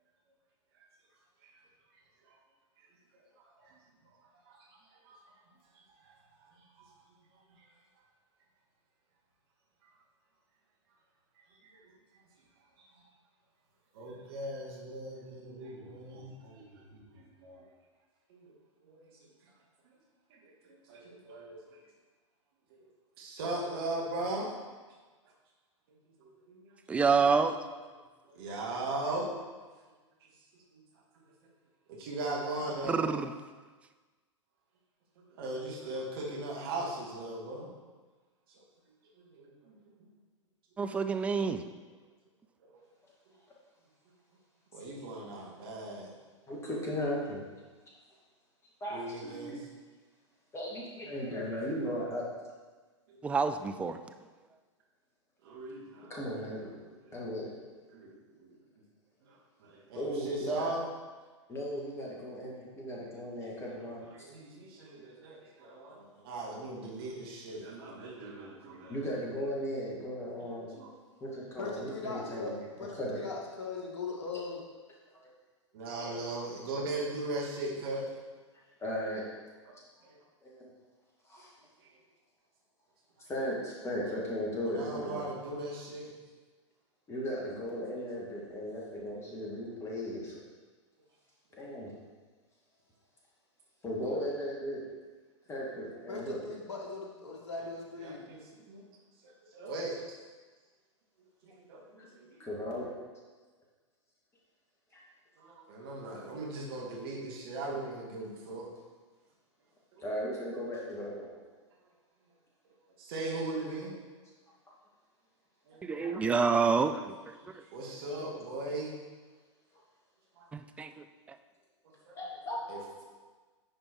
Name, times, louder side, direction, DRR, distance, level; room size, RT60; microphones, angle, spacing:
voice 1, 3.4-3.8 4.4-4.8 5.0-5.2 6.0-6.9 7.6-7.7 11.6-11.9 13.9-17.7 18.3-18.5 18.8-19.1 20.3-21.8 23.2-24.5 26.2-26.8 28.2-29.3 30.7-30.8 31.9-33.3 35.2-37.7 38.5-38.6 39.1-40.1 42.6-42.7 44.7-46.1 48.9-49.6 53.1-53.2 55.4-57.1 59.2-60.9 62.9-63.0 64.1-69.1 70.4-70.9 72.1-72.5 75.7-78.1 80.0-80.2 81.8-81.9 84.6-86.1 98.0-98.9 99.2-100.0 101.4-102.4 105.4-108.7 110.0-110.1 113.0-113.9 115.7-116.4 117.7-119.0 120.4-120.5 122.0-122.2 122.7-123.0, right 2 dB, 50° right, -4 dB, 2.2 m, -39 dB
voice 2, 26.9-27.6 32.9-33.3 40.8-41.6 53.2-54.0 115.8-117.4 120.5-121.0, right 5 dB, 10° right, 8 dB, 0.3 m, -28 dB
voice 3, 46.5-47.4 48.8-49.6 50.5-52.3 56.1-56.7 57.1-57.5 60.0-60.7 61.5-64.1 68.9-70.8 71.2-72.6 73.0-73.2 76.0-76.1 78.8-79.2 80.4-80.7 81.3-81.5 83.3-85.3 87.1-90.3 91.5-91.9 93.8-94.8 95.5-96.4 102.0-102.1 102.4-102.9 104.9-105.0 110.0-111.4 116.0-116.3 122.2-122.8, equal, 15° left, -4 dB, 2.1 m, -36 dB
voice 4, 71.6-74.6 96.1-98.3, left 3 dB, 60° left, -2 dB, 2.0 m, -40 dB
10.0 x 4.5 x 4.7 m, 1.4 s
figure-of-eight pair, 100°, 16 cm